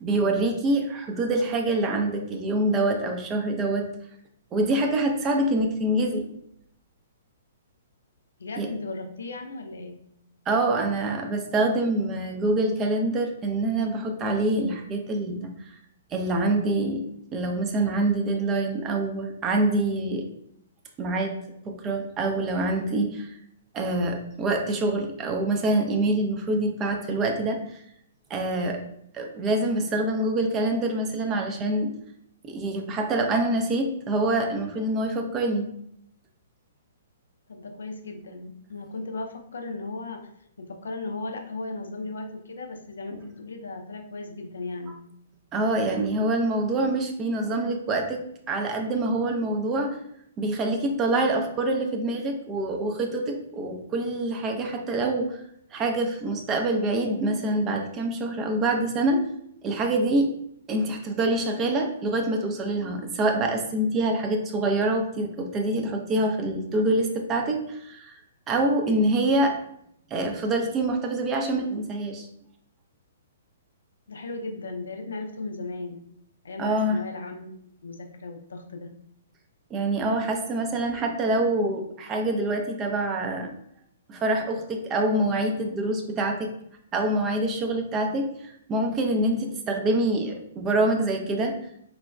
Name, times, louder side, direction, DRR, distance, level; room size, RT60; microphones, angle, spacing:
voice 1, 0.0-3.9 4.5-6.3 8.6-8.7 10.5-15.5 16.1-17.0 17.3-20.2 21.0-21.4 21.7-23.3 23.7-27.6 28.3-28.8 29.1-31.9 32.4-35.7 45.5-48.2 48.5-50.0 50.4-55.4 55.7-59.2 59.6-60.3 60.7-68.2 68.5-69.5 70.1-72.3 76.6-77.0 79.7-83.5 84.1-86.5 86.9-91.5, right 2 dB, 25° right, 3 dB, 0.4 m, -25 dB
voice 2, 8.4-10.0 37.5-40.2 40.6-44.9 74.1-76.0 76.4-78.9 89.3-89.5, left 3 dB, 70° left, 4 dB, 0.4 m, -36 dB
3.8 x 2.1 x 2.2 m, 0.73 s
figure-of-eight pair, 115°, 0 cm